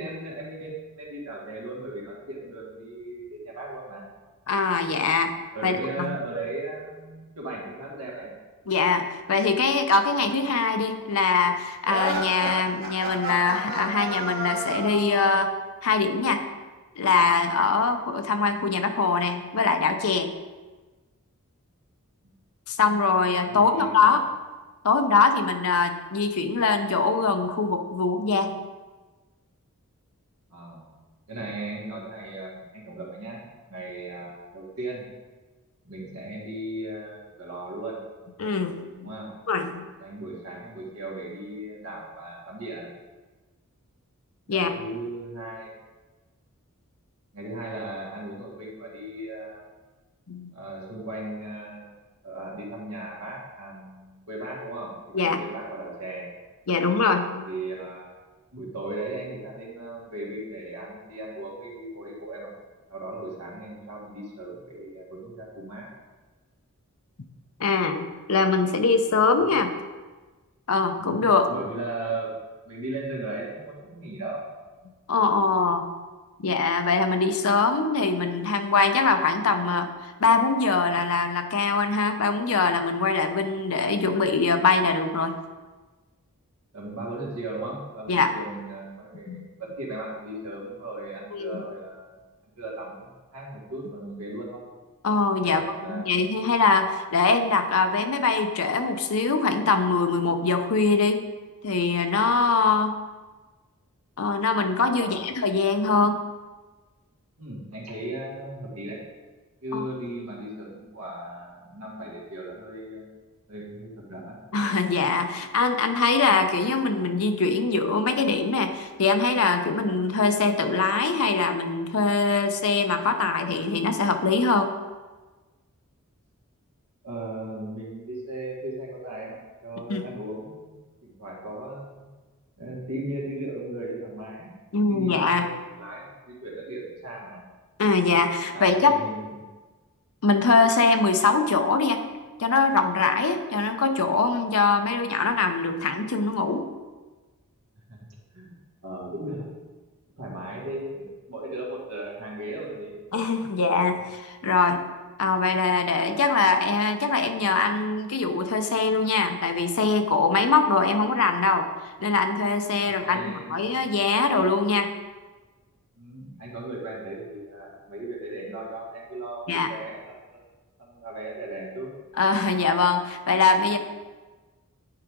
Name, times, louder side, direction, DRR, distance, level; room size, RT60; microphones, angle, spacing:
voice 1, 0.0-4.0 5.5-8.3 23.4-24.2 30.5-30.8 31.3-35.0 35.8-38.0 39.0-39.3 40.0-42.9 44.5-45.7 47.3-49.6 50.5-51.9 52.2-56.3 57.4-58.1 58.5-62.5 62.9-65.9 69.3-69.5 71.0-72.4 72.6-74.5 86.7-92.2 92.6-94.6 95.4-96.3 105.0-105.3 107.4-109.0 109.6-113.0 113.5-114.4 127.0-130.7 131.0-132.1 132.6-134.5 134.9-137.4 138.5-139.5 147.9-148.1 148.3-148.5 148.8-149.4 150.2-153.0 162.8-163.6 166.0-170.5 170.8-171.9, right 2 dB, 90° right, -3 dB, 2.0 m, -36 dB
voice 2, 4.5-5.3 5.6-6.2 8.7-15.5 15.8-16.4 17.0-20.3 22.7-24.2 24.8-28.7 38.4-39.1 39.5-39.9 44.5-44.7 50.3-50.5 55.1-55.4 56.7-57.4 67.6-69.7 70.7-71.5 75.1-75.9 76.4-85.4 88.1-88.3 89.3-89.5 91.3-91.6 95.0-95.7 95.9-101.2 101.6-103.0 104.2-106.2 109.7-109.8 114.5-124.8 129.9-130.0 134.7-135.5 137.8-138.9 140.2-142.0 142.4-146.6 153.1-154.8 155.2-161.7 162.0-164.9 169.5-169.7 172.2-173.8, left 4 dB, 70° left, 8 dB, 0.6 m, -23 dB
sound 1, 11.9-15.4, right 2 dB, 45° right, 1.7 m, -30 dB
9.6 x 4.8 x 3.7 m, 1.3 s
head